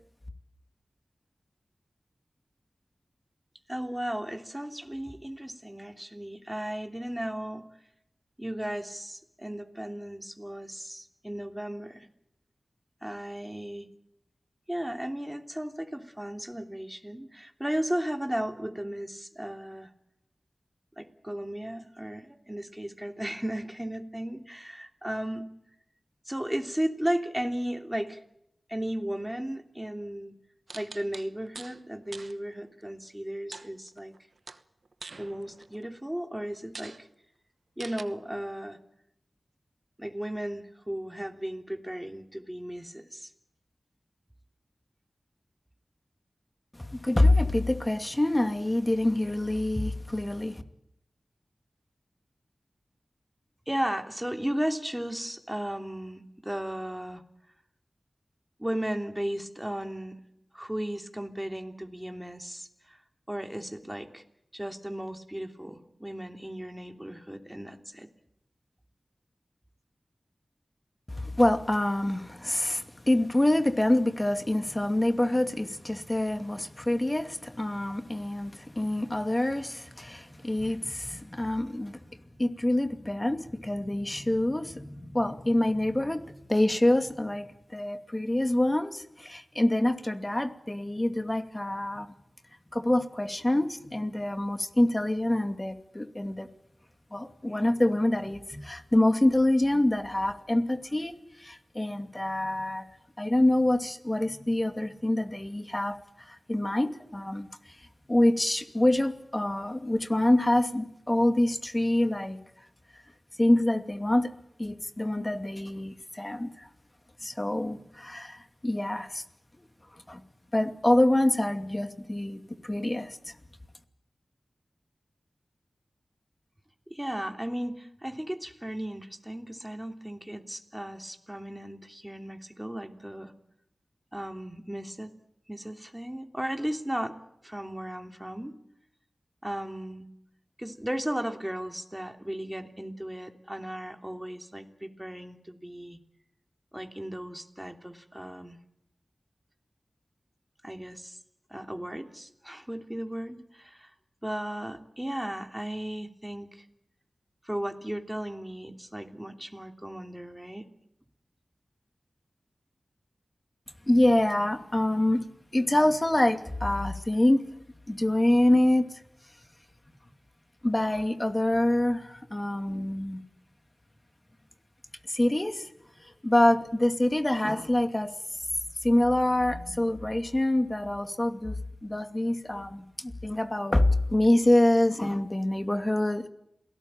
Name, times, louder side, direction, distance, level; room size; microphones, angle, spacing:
voice 1, 3.7-7.7 8.4-12.1 13.0-13.9 14.7-19.9 21.0-25.5 26.3-28.2 28.7-30.3 30.7-34.1 35.2-37.1 37.8-38.8 40.0-43.3 53.7-57.2 58.6-60.2 60.5-63.0 63.3-64.2 64.5-68.1 126.9-133.3 134.1-135.1 135.5-137.1 137.4-138.5 139.4-140.1 140.6-146.0 146.7-148.6 150.6-151.2 151.5-153.9 154.2-156.7 157.4-160.7, right 1 dB, 10° right, 3.1 m, -35 dB
sound 1, 30.7-31.8 32.1-32.3 33.5-34.2 34.5-35.8 36.3-36.4 36.7-37.0 37.8-38.0, right 3 dB, 75° right, 1.1 m, -44 dB
voice 2, 46.7-50.6 71.1-82.0 82.4-92.1 92.7-96.5 97.1-102.9 103.2-106.0 106.3-107.5 108.1-112.4 113.4-114.3 114.6-116.7 117.2-119.2 120.1-120.2 120.5-123.3 163.9-165.3 165.5-167.4 167.9-169.0 170.6-173.2 175.1-175.7 176.2-178.1 178.8-186.3, left 1 dB, 25° left, 2.5 m, -26 dB
28.0 x 18.0 x 9.1 m
cardioid pair, 40°, 0 cm